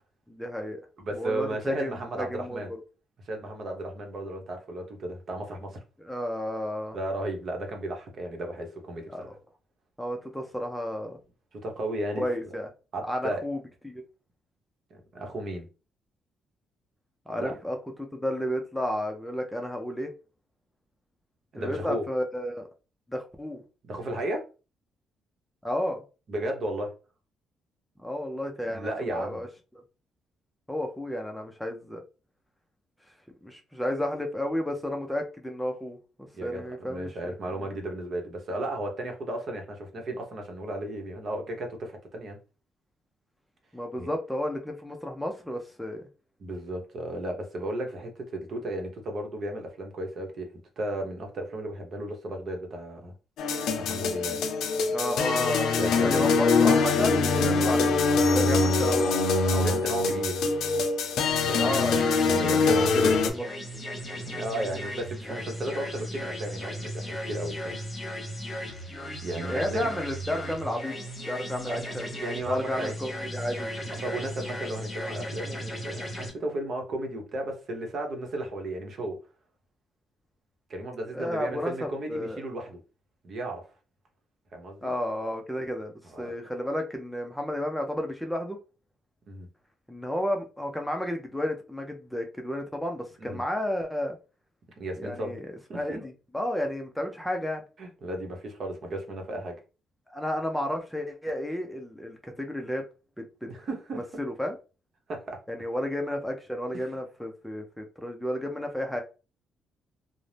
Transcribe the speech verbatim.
دي حقيقة. بس والواد مشاهد التاني محمد عبد مهاجم موت الرحمن، برضه. مشاهد محمد عبد الرحمن برضه لو انت عارفه، اللي هو توته ده بتاع مسرح مصر، آه ده رهيب. لا ده كان بيضحك يعني، ده بحسه كوميدي بصراحه. آه هو توتا الصراحة توته قوي يعني كويس في يعني عن حتى أخوه بكتير. يعني اخو مين؟ لا عارف أخو توتا ده اللي بيطلع بيقول لك أنا هقول إيه؟ ده اللي مش بيطلع اخوه، في ده أخوه. ده اخوه في الحقيقه اه بجد والله. اه والله تا- يعني لا عشان يا ما عم. يبقاش هو أخوه يعني. أنا مش عايز مش مش عايز أحلف قوي، بس أنا متأكد إن هو أخوه، بس يا يعني جدع فاهم مش مش عارف، معلومه جديده بالنسبه لي. بس لا هو التاني اخوه ده اصلا احنا شفناه فين اصلا عشان نقول عليه ايه بي- لا هو كده كده توته في حته تانيه يعني. ما بالظبط. هو الاتنين في مسرح مصر بس. بالظبط. آه، لا بس بقول لك في حته التوته يعني، توته برضو بيعمل افلام كويسه قوي كتير. توته من اكتر الافلام اللي بحبها له لسه بغداد بتاع محمد امام. اه ده تقريبا برضه عامة بيطلع ده جامد أوي. تحس ان هو كبير. اه يعني بس اه يعني بس في مسلسلاته اكتر بكتير من افلام يعني، عارف مسلسلات كتير قوي يعني هي مثلا. بيعمل بيعرف يعمل عبيط، بيعرف يعمل أكشن، يعني اه بيعرف يعمل مثلا كوميدي عادي. فمناسب مثلا لو هنتكلم على الافلام يعني، حسيته فيلم اه كوميدي وبتاع، بس اللي ساعده الناس اللي حواليه يعني مش هو. كريم عبد العزيز لما آه بيعمل فيلم مناسب. كوميدي بيشيله لوحده، بيعرف. فاهم اه قصدي؟ آه، كده كده. بس اه. خلي بالك ان محمد امام يعتبر بيشيل لوحده. امم. ان هو هو كان معاه ماجد الكدواني ماجد الكدواني طبعا، بس كان امم. معاه ياسمين صبري. يعني اسمها ايه دي، اه يعني ما بتعملش حاجه يعني. لا دي مفيش خالص، ما جاش منها في اي حاجه. انا انا ما اعرفش هي ايه ال- الكاتيجوري اللي هي بت بتمثله، فاهم يعني. ولا جاي منها في اكشن، ولا جاي منها في في في تراجيدي، ولا جاي منها في اي حاجه.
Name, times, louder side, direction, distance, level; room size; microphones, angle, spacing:
voice 1, 0.3-0.8 1.1-1.9 2.2-2.6 6.0-7.0 9.1-9.2 10.0-11.2 12.2-12.7 13.0-13.6 13.8-14.0 17.3-20.1 21.6-22.7 23.1-23.6 25.6-26.0 28.0-29.5 30.7-32.0 33.4-36.0 36.4-37.3 43.7-46.0 54.9-57.9 58.3-59.1 61.5-62.6 62.9-63.1 63.4-63.5 69.5-72.1 72.5-73.7 81.1-82.4 84.8-88.6 89.9-94.1 95.0-97.6 100.1-102.8 103.4-103.5 103.9-104.6 105.5-109.0, left 1 dB, 5° left, 0.5 m, -32 dB
voice 2, 1.0-2.7 3.2-5.8 6.9-9.3 11.5-12.2 12.9-13.4 14.9-15.7 17.4-17.5 21.5-22.0 23.8-24.4 26.3-26.9 28.7-29.4 36.3-42.4 44.0-44.1 46.4-50.5 50.8-53.1 53.8-54.4 55.7-56.4 59.5-60.4 61.5-61.7 62.2-63.4 64.1-67.8 69.2-69.9 71.6-71.8 72.1-72.9 73.5-79.2 80.7-82.8 83.2-83.6 84.5-84.9 86.1-86.3 89.3-89.5 93.2-93.4 94.8-95.4 95.7-96.0 97.8-99.6 103.5-104.0 105.1-105.4 106.7-106.9, right 1 dB, 55° right, 0.9 m, -34 dB
sound 1, 53.4-63.3, left 4 dB, 80° left, 0.5 m, -23 dB
talking chords, 61.3-76.3, equal, 20° left, 1.1 m, -36 dB
2.5 x 2.0 x 3.2 m
cardioid pair, 90°, 0 cm